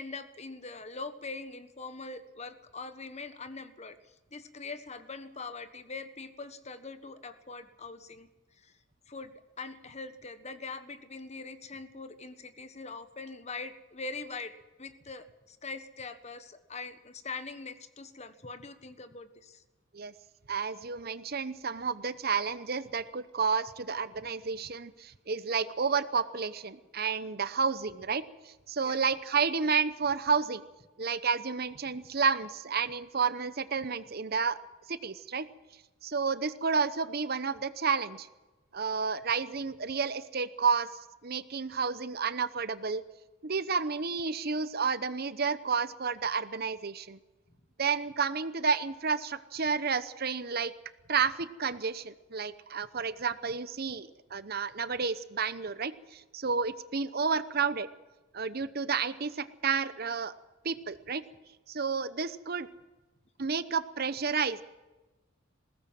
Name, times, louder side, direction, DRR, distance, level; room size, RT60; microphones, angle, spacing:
voice 1, 0.0-8.3 8.6-8.7 9.1-14.5 14.8-19.6 28.8-29.0, left 3 dB, 35° left, 10 dB, 1.3 m, -42 dB
voice 2, 20.5-30.6 31.0-34.6 34.9-35.5 36.0-38.3 38.7-40.9 41.2-43.0 43.4-47.2 47.8-50.7 51.1-57.9 58.3-60.3 60.6-61.2 61.7-62.7 63.4-64.6, right 5 dB, 50° right, 14 dB, 0.9 m, -31 dB
21.0 x 17.5 x 7.7 m, 1.1 s
head